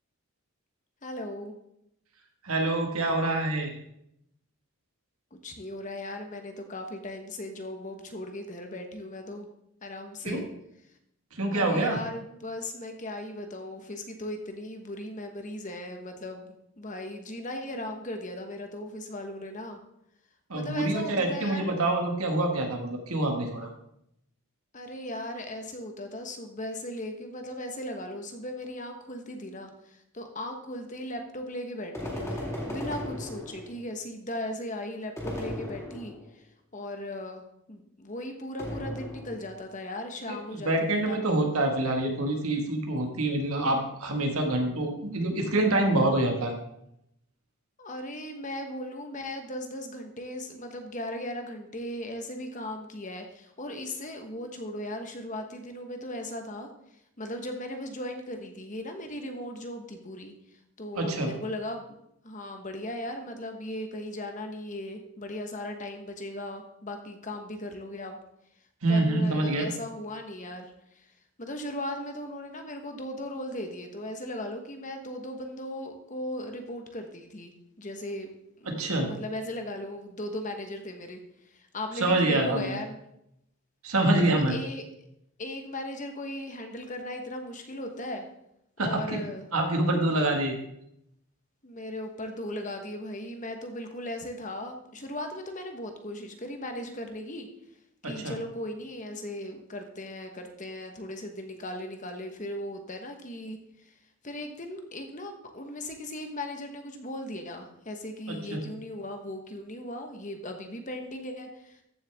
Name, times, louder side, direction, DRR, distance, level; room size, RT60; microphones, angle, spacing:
voice 1, 1.0-1.6 5.3-9.5 9.8-10.5 11.5-19.8 20.5-21.7 24.7-32.4 32.7-36.5 36.7-37.4 37.7-41.2 47.8-56.7 57.2-60.3 60.8-62.0 62.2-68.2 68.9-71.1 71.4-78.3 78.6-81.2 81.5-83.0 84.1-84.8 85.4-88.3 88.8-89.5 91.6-97.5 98.0-103.6 103.8-103.9 104.2-111.8, left 1 dB, 35° left, 5 dB, 1.1 m, -37 dB
voice 2, 2.4-3.8 10.2-10.4 11.3-12.0 20.5-23.7 40.5-46.6 61.0-61.3 68.8-69.7 78.7-79.1 82.0-82.8 83.8-84.5 88.8-89.2 89.5-90.6 98.0-98.3 108.3-108.6, right 2 dB, 75° right, 2 dB, 1.8 m, -26 dB
sound 1, 31.9-33.9 35.2-36.4 38.6-39.6, left 1 dB, 10° left, 2.0 m, -36 dB
14.0 x 6.6 x 3.5 m, 0.79 s
head